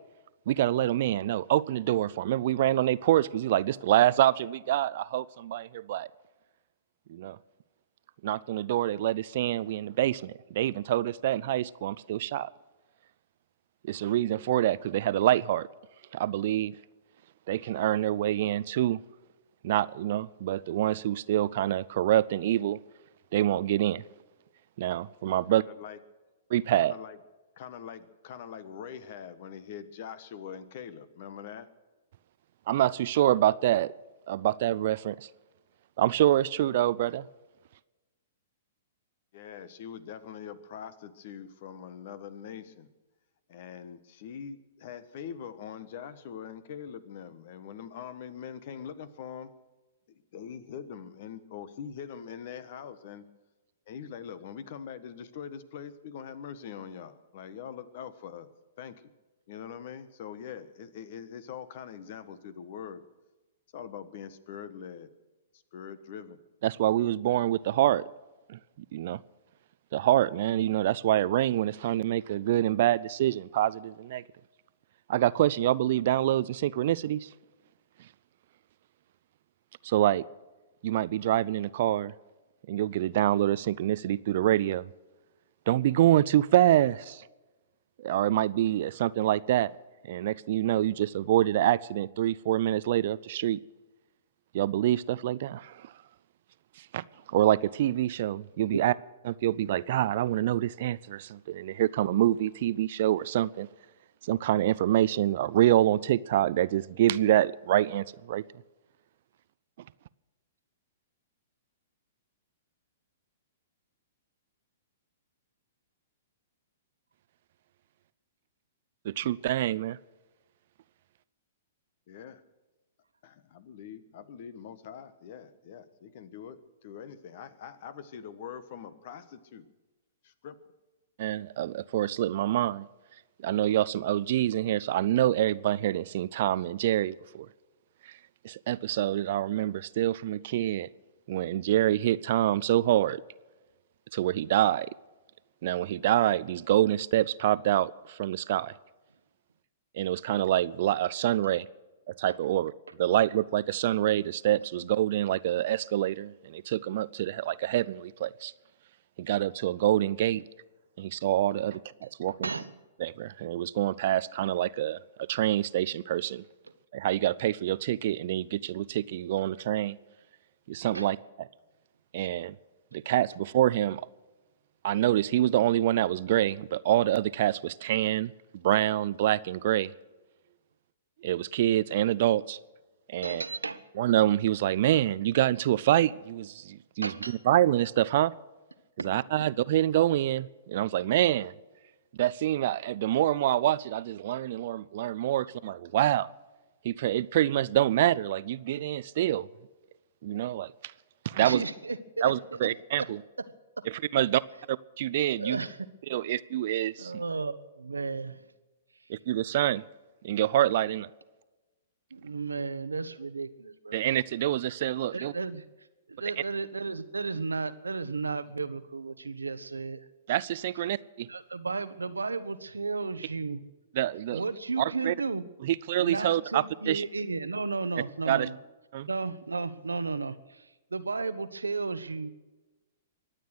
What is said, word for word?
we got to let them in. No, open the door for them. Remember, we ran on their porch because we like, this is the last option we got. I hope somebody here black. You know, knocked on the door. They let us in. We in the basement. They even told us that in high school. I'm still shocked. It's a reason for that because they had a light heart. I believe they can earn their way in too. Not, you know, but the ones who still kind of corrupt and evil, they won't get in. Now, for my brother, like repad. Kind of like, kind of like, kind of like Rahab when he hid Joshua and Caleb. Remember that? I'm not too sure about that, about that reference. I'm sure it's true though, brother. Yeah, she was definitely a prostitute from another nation. And she had favor on Joshua and Caleb and them. And when them army men came looking for him, they hid them, in, or she hid them in their house. And, and he was like, look, when we come back to destroy this place, we're going to have mercy on y'all. Like, y'all looked out for us. Thank you. You know what I mean? So, yeah, it, it, it's all kind of examples through the word. It's all about being spirit-led, spirit-driven. That's why we was born with the heart, you know. The heart, man, you know, that's why it rings when it's time to make a good and bad decision, positive and negative. I got a question. Y'all believe downloads and synchronicities? So, like, you might be driving in a car, and you'll get a download of synchronicity through the radio. Don't be going too fast. Or it might be something like that. And next thing you know, you just avoided an accident three, four minutes later up the street. Y'all believe stuff like that? Or like a T V show. You'll be acting something, you'll be like, God, I want to know this answer or something. And then here come a movie, T V show or something, some kind of information, a reel on TikTok that just give you that right answer right there. The true thing, man. Yeah, I believe, I believe the Most High. Yeah, yes, He can do it through anything. I, I, I received a word from a prostitute, stripper. And uh, before it slipped my mind, I know y'all some O Gs in here, so I know everybody here done seen Tom and Jerry before. It's an episode that I remember still from a kid when Jerry hit Tom so hard to where he died. Now, when he died, these golden steps popped out from the sky. And it was kind of like a sun ray, a type of aura. The light looked like a sun ray. The steps was golden like an escalator. And they took him up to the like a heavenly place. He got up to a golden gate. And he saw all the other cats walking there. And it was going past kind of like a, a train station person. Like how you got to pay for your ticket. And then you get your little ticket. You go on the train. It's something like that. And the cats before him, I noticed he was the only one that was gray, but all the other cats was tan, brown, black, and gray. It was kids and adults. And one of them, he was like, man, you got into a fight? You was you was being violent and stuff, huh? He's like, ah, go ahead and go in. And I was like, man, that scene, I, the more and more I watch it, I just learn and learn, learn more because I'm like, wow, he pre- it pretty much don't matter. Like, you get in still. You know, like, that was that was the example. It pretty much don't matter what you did. You feel if you is, oh, man. If you the sun and your heart light in it. Man, that's ridiculous, bro. The, and it, there was a said, look. That, that, that, that, is, that, is, that is not that is not biblical what you just said. That's the synchronicity. The, the Bible the Bible tells you the, the, what you can creator, do. He clearly told the opposition. Yeah, no, no, no, no, gotta, no, no, no, no, no, no. The Bible tells you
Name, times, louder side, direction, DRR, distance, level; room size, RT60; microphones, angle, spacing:
voice 1, 0.5-6.1 7.1-7.4 8.2-12.5 13.8-15.7 16.1-16.7 17.5-19.0 19.6-22.8 23.3-24.0 24.8-25.6 26.5-26.9 32.7-33.9 34.3-35.3 36.0-37.3 66.6-68.0 68.5-68.6 68.9-69.2 69.9-74.2 75.1-77.3 79.8-80.2 80.8-82.1 82.7-84.9 85.7-87.2 88.0-89.7 90.1-93.6 94.5-95.9 96.9-98.9 99.3-103.7 104.2-108.4 119.0-120.0 131.2-132.9 133.4-137.5 138.4-140.9 141.3-143.2 144.1-144.9 145.6-148.7 150.0-151.7 152.1-152.7 153.0-158.5 159.2-160.4 161.0-162.5 163.0-166.4 166.9-170.0 170.7-171.2 172.1-172.5 172.9-174.0 174.8-178.3 178.6-179.9 181.2-182.6 183.1-183.4 184.0-187.1 187.5-188.3 189.0-191.5 192.2-196.3 196.8-199.5 200.2-200.7 201.2-201.6 202.2-203.2 204.1-204.4 204.7-205.6 206.1-207.1 209.1-209.8 210.2-211.1 213.9-215.3 220.3-221.3 224.0-224.4 224.8-225.1 225.6-227.0 228.3-228.5 228.9-229.1, right 13 dB, 55° right, 20 dB, 0.5 m, -26 dB
voice 2, 25.5-26.0 26.8-27.2 27.6-31.7 39.3-42.9 43.5-49.5 50.1-53.2 53.9-58.5 58.8-59.0 59.5-63.0 63.7-65.1 65.7-66.4 122.1-122.4 123.2-129.6 130.2-130.6, left 8 dB, 55° left, 15 dB, 1.3 m, -43 dB
voice 3, 162.3-162.7 170.9-171.1 183.2-183.9 187.0-187.4 189.0-189.5 201.4-202.6 203.0-203.1 203.8-203.9 205.4-205.8 207.0-208.4 212.1-214.0 215.1-220.1 220.8-220.9 221.3-223.6 224.3-225.4 226.0-228.6 229.1-232.3, right 4 dB, 85° right, 13 dB, 0.9 m, -34 dB
23.0 x 9.1 x 6.3 m, 1.2 s
figure-of-eight pair, 115°, 0 cm